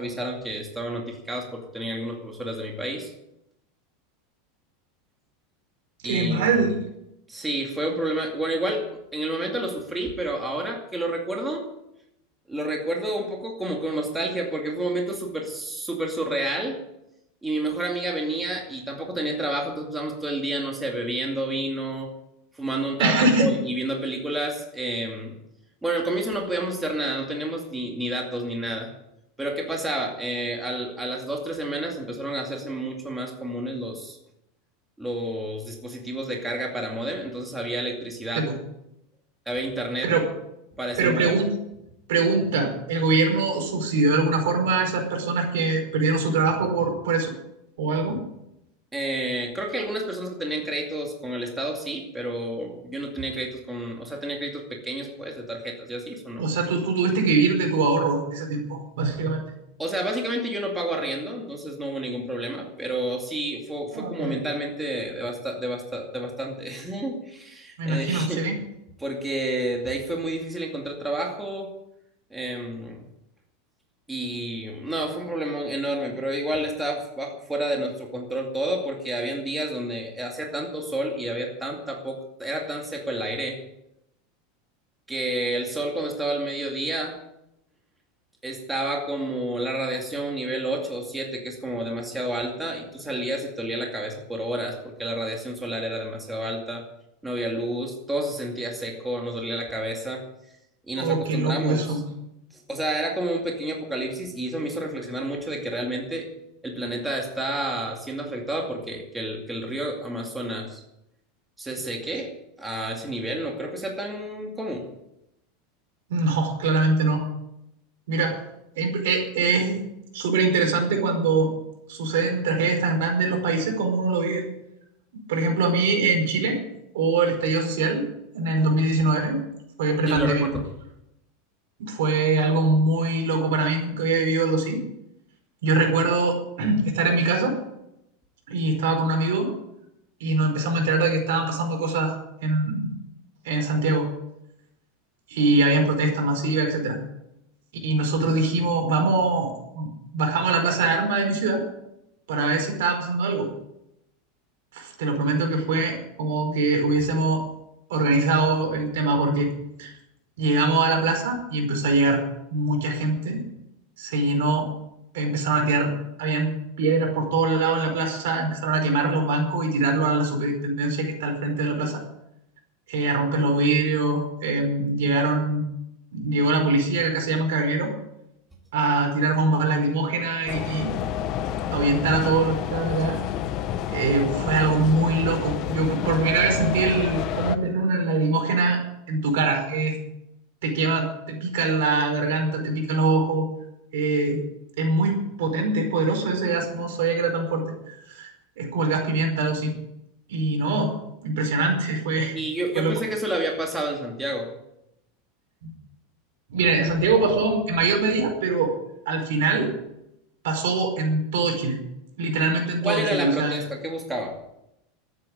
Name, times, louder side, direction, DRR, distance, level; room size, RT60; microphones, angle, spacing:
voice 1, 0.0-3.1 6.0-6.7 7.3-11.7 12.5-16.8 17.4-22.1 22.6-25.4 25.8-28.9 29.4-34.2 35.0-38.5 39.5-40.1 40.8-41.3 48.9-56.4 59.8-68.4 69.0-71.7 72.3-73.1 74.1-83.6 85.1-87.2 88.4-96.8 97.2-100.2 100.9-102.0 102.5-106.3 106.6-110.8 111.6-112.3 112.6-114.9 130.1-130.6 202.3-204.5 212.4-212.5 212.8-214.3, right 1 dB, 5° right, 0 dB, 2.3 m, -30 dB
voice 2, 6.0-6.7 23.0-23.5 38.3-38.5 40.0-40.2 41.0-41.5 42.1-47.3 47.8-48.2 56.4-59.4 63.9-64.3 67.8-68.5 101.0-102.0 116.1-117.2 118.1-118.4 118.8-119.8 120.1-121.5 121.9-124.4 125.3-126.6 126.9-128.1 128.3-129.4 129.8-130.5 131.8-134.8 135.6-137.6 138.5-139.5 140.2-142.2 142.4-142.9 143.4-144.1 145.3-147.0 147.8-151.6 152.3-153.5 154.7-157.5 157.9-159.5 159.8-159.9 160.4-162.2 162.5-163.4 164.0-164.7 165.1-165.9 166.2-172.0 172.9-175.6 176.1-177.9 178.7-180.9 181.7-183.2 183.9-188.8 189.1-190.0 190.6-193.5 193.9-194.4 194.8-198.3 198.6-199.7 200.3-200.9 201.2-202.4 202.7-203.0 205.6-205.7 206.5-208.7 209.0-209.7 210.4-211.8 212.2-213.6, right 3 dB, 80° right, 3 dB, 5.0 m, -23 dB
sound 1, 180.5-187.6, left 10 dB, 35° left, 0.9 m, -29 dB
13.5 x 9.2 x 8.8 m, 0.84 s
supercardioid pair, 165°, 0 cm